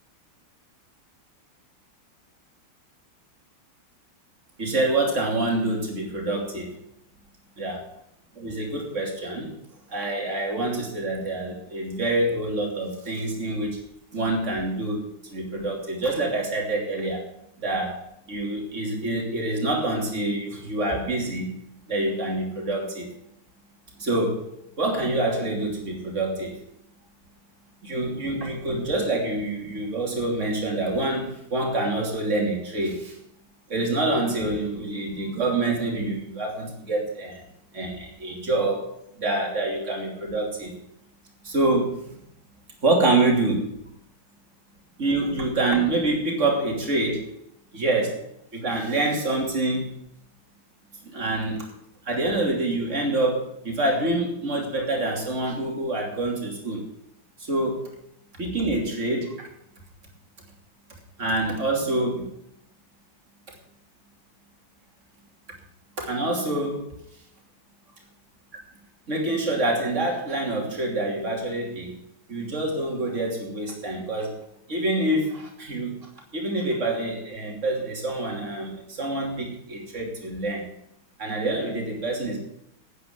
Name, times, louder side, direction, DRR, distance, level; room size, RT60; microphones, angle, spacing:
voice 1, 4.6-6.7 7.6-7.8 8.4-9.5 9.9-13.8 14.1-15.0 15.3-17.2 17.6-21.6 21.9-23.1 24.0-24.5 24.8-26.6 27.8-33.2 33.7-37.4 37.7-40.7 41.4-42.1 42.8-43.7 45.0-47.3 47.7-48.2 48.5-49.9 51.0-51.7 52.0-56.9 57.4-57.9 58.4-59.4 61.2-62.3 66.0-66.9 69.1-71.9 72.3-74.4 74.7-76.0 76.3-80.7 81.2-82.4, right 2 dB, 35° right, 0 dB, 3.2 m, -26 dB
9.8 x 9.3 x 9.0 m, 0.75 s
omnidirectional pair, 2.2 m